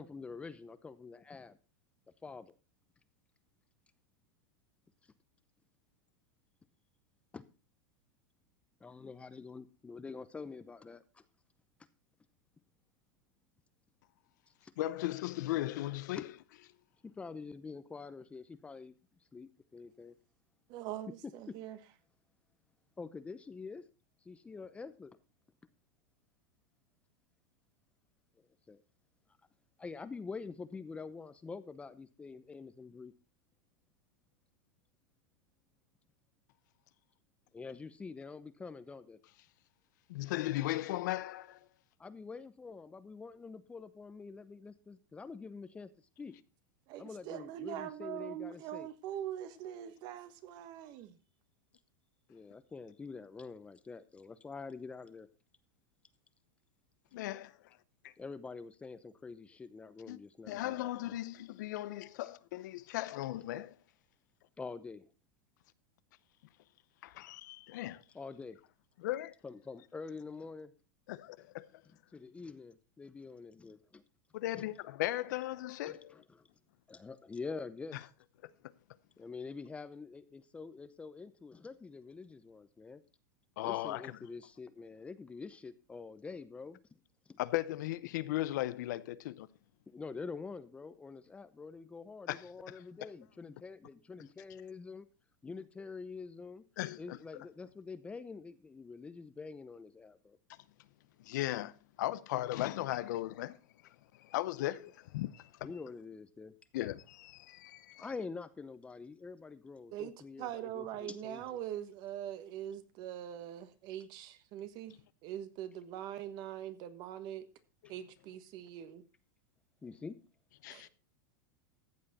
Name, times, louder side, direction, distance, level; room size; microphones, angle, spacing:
voice 1, 0.0-1.6 2.2-2.5 7.3-7.4 8.8-11.2 14.6-14.7 16.2-16.3 17.0-18.9 19.3-20.1 21.2-21.6 23.0-23.8 24.2-25.2 28.4-28.8 29.8-33.1 37.5-39.2 42.0-45.9 46.2-46.3 47.0-48.9 52.3-55.3 58.2-61.2 64.6-65.1 68.1-68.6 69.4-70.7 72.1-74.0 74.5-74.7 75.9-76.5 76.9-78.1 79.2-83.0 83.6-87.0 87.3-87.4 89.9-95.1 95.4-96.6 97.0-100.4 105.6-106.5 108.0-111.6 119.8-120.2, left 4 dB, 10° left, 0.7 m, -46 dB
voice 2, 14.8-16.3 40.1-41.6 57.1-57.5 58.0-58.1 60.1-60.2 60.5-63.7 67.0-68.0 69.0-69.3 71.1-71.7 74.3-76.1 83.6-84.0 87.4-89.5 92.3-92.4 93.0-93.1 96.8-97.2 101.2-103.6 104.2-105.5 106.7-108.0 120.6-120.9, left 15 dB, 65° left, 0.7 m, -37 dB
voice 3, 20.7-21.8 46.9-51.2 109.9-110.1 110.4-115.0 115.2-117.5 117.9-119.0 120.7-120.9, right 11 dB, 45° right, 1.3 m, -42 dB
14.5 x 7.6 x 4.2 m
supercardioid pair, 145°, 10 cm